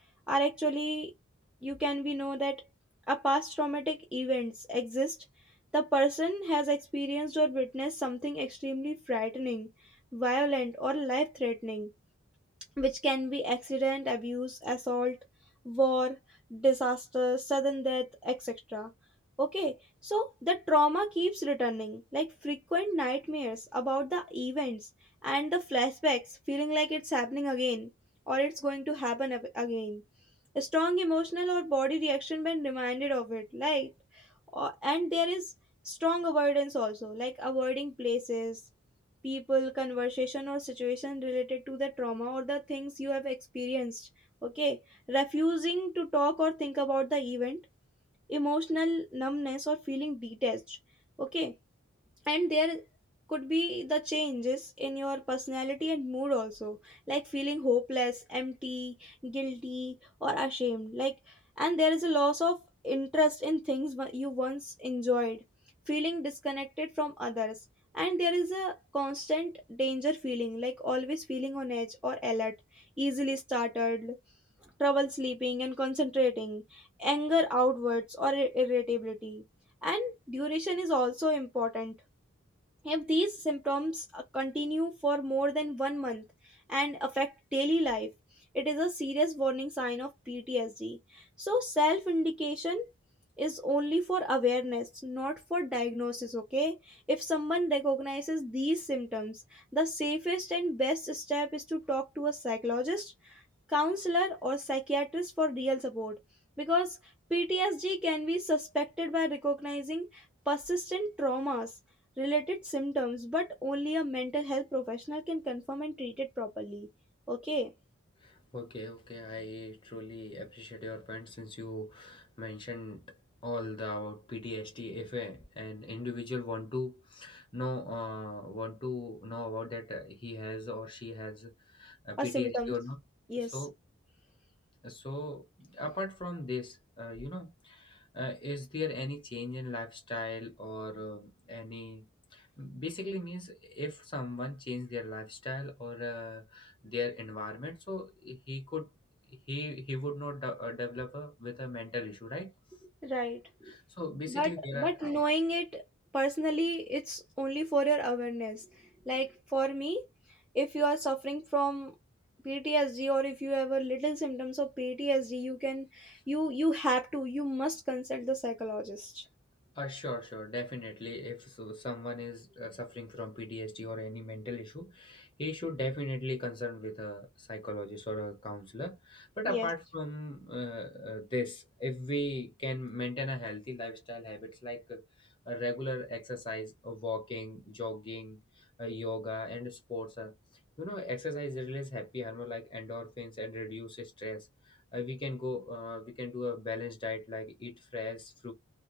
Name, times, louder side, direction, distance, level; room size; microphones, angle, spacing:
voice 1, 0.3-1.1 1.6-2.6 3.1-5.2 5.7-9.7 10.1-11.9 12.8-15.2 15.6-16.2 16.5-18.9 19.4-19.7 20.0-24.9 25.2-27.9 28.3-30.0 30.5-34.2 34.5-35.5 35.8-38.6 39.2-44.1 44.4-44.8 45.1-47.6 48.3-50.8 51.2-51.5 52.3-52.8 53.3-59.9 60.2-62.6 62.8-65.4 65.9-67.6 67.9-74.2 74.8-79.4 79.8-81.9 82.8-88.1 88.5-92.9 93.4-103.4 103.7-106.2 106.6-107.0 107.3-111.7 112.2-116.9 117.3-117.7 132.2-132.7 133.3-133.6 153.0-153.7 154.3-155.8 156.1-158.7 159.1-160.1 160.5-161.9 162.4-169.3 179.5-179.7, equal, 5° right, 0.5 m, -31 dB
voice 2, 118.2-123.2 123.4-133.0 133.4-133.7 134.8-142.0 142.3-148.9 149.5-152.5 153.6-154.9 169.8-190.3 190.8-198.5, left 2 dB, 25° left, 0.8 m, -38 dB
2.5 x 2.1 x 3.0 m
head